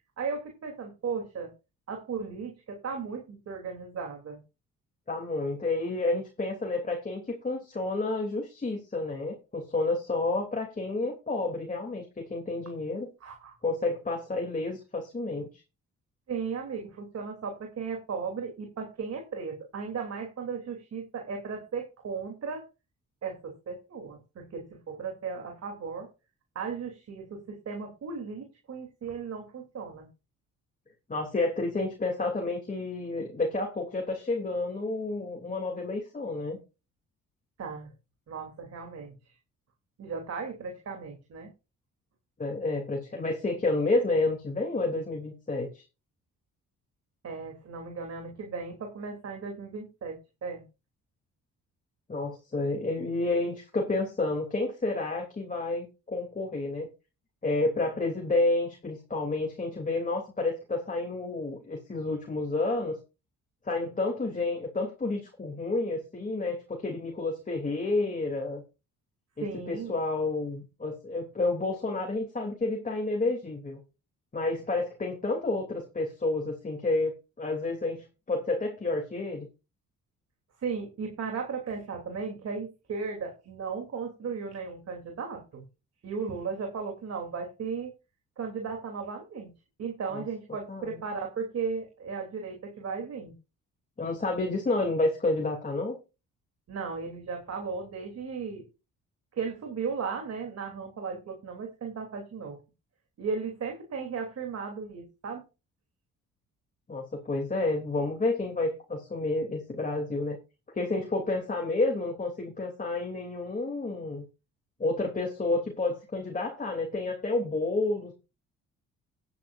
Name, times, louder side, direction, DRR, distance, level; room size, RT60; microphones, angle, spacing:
voice 1, 0.2-1.5 1.9-4.4 13.2-13.6 16.3-22.6 23.2-26.1 26.5-30.1 37.6-37.9 38.3-39.2 40.0-41.5 47.2-50.6 69.4-69.9 80.6-85.6 86.0-87.9 88.4-89.5 89.8-93.3 96.7-98.7 99.3-102.6 103.2-105.4, right 5 dB, 55° right, 2 dB, 3.3 m, -36 dB
voice 2, 5.1-13.1 13.6-15.6 31.1-36.6 42.4-45.8 52.1-56.9 57.4-63.0 63.6-68.6 69.4-73.8 74.3-79.5 90.1-90.2 90.7-91.0 94.0-96.0 106.9-110.4 110.7-114.2 114.8-118.1, left 2 dB, 25° left, 1 dB, 3.1 m, -30 dB
17.0 x 9.9 x 2.6 m, 0.30 s
cardioid pair, 90°, 30 cm